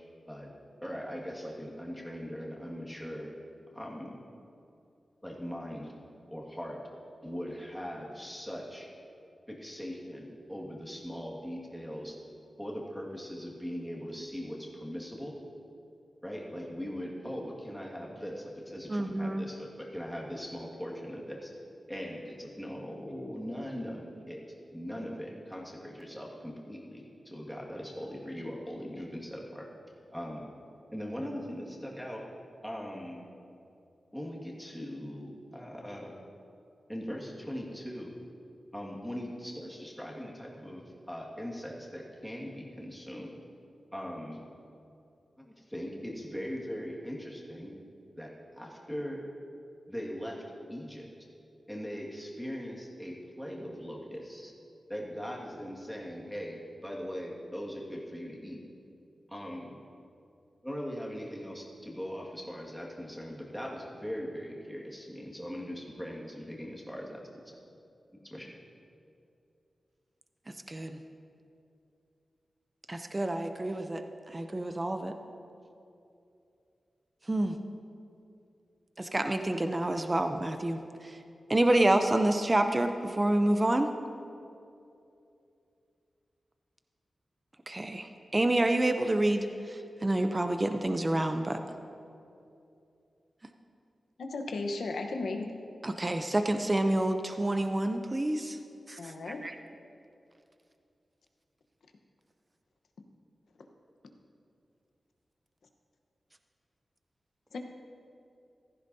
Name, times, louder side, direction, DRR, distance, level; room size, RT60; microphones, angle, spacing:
voice 1, 0.8-3.3 3.7-4.1 5.2-5.9 6.3-6.8 7.2-8.9 9.5-12.2 12.6-15.4 16.2-21.5 21.9-24.4 24.7-29.7 30.1-30.4 30.9-32.2 32.6-33.2 34.1-36.2 36.9-38.1 38.7-43.3 43.9-44.4 45.4-47.7 48.1-49.2 49.9-50.4 50.7-51.1 51.7-54.5 54.9-58.6 59.3-59.8 60.6-67.2 67.5-67.6 68.1-68.6, equal, 5° left, -3 dB, 1.9 m, -40 dB
voice 2, 18.9-19.4 70.7-71.0 72.9-75.1 77.3-77.6 79.0-81.2 81.5-83.9 87.7-91.6 95.8-98.6 98.9-99.5, right 1 dB, 20° right, 6 dB, 0.5 m, -28 dB
voice 3, 94.2-95.5 99.0-99.4 107.5-107.6, left 3 dB, 85° left, 3 dB, 1.0 m, -35 dB
16.0 x 14.0 x 2.7 m, 2.6 s
wide cardioid pair, 115°, 0 cm